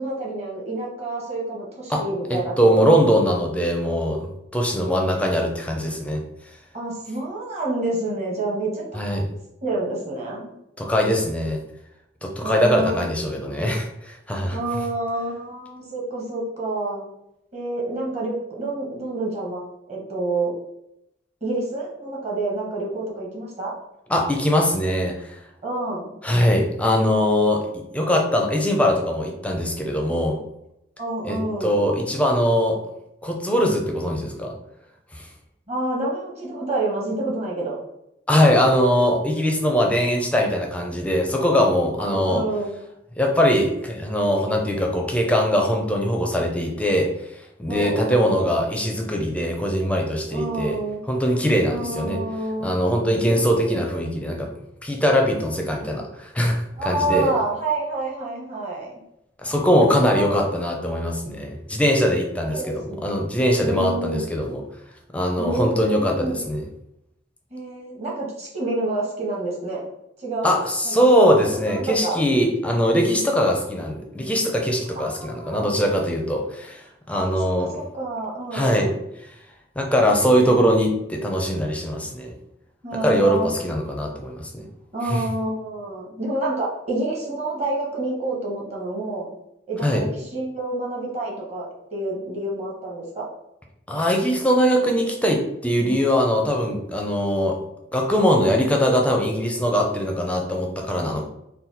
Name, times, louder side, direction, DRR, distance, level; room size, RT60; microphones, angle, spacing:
voice 1, 0.0-2.9 6.7-10.5 12.4-13.0 14.5-17.0 17.5-20.5 21.4-23.7 25.6-26.1 31.0-31.8 35.7-37.8 42.0-42.7 47.7-48.4 50.3-51.0 51.7-53.0 53.3-54.0 56.8-59.0 59.9-60.5 62.4-63.2 63.6-64.3 65.4-66.5 67.5-69.8 70.2-70.5 70.8-72.2 75.0-75.7 77.1-78.9 82.8-83.5 84.9-89.3 89.7-93.3, right 2 dB, 35° right, -3 dB, 1.2 m, -28 dB
voice 2, 2.3-6.2 9.0-9.3 10.8-11.6 12.2-14.6 24.1-25.4 26.2-30.4 31.3-32.8 33.2-34.5 38.3-42.4 43.2-47.1 47.6-50.8 51.1-52.2 52.6-54.5 54.8-57.3 59.4-64.6 65.1-66.6 70.4-77.7 78.5-78.9 79.8-82.3 83.0-84.7 85.1-85.3 89.8-90.0 93.9-97.6 97.9-101.2, equal, 5° left, 1 dB, 0.5 m, -21 dB
4.1 x 2.3 x 4.0 m, 0.82 s
head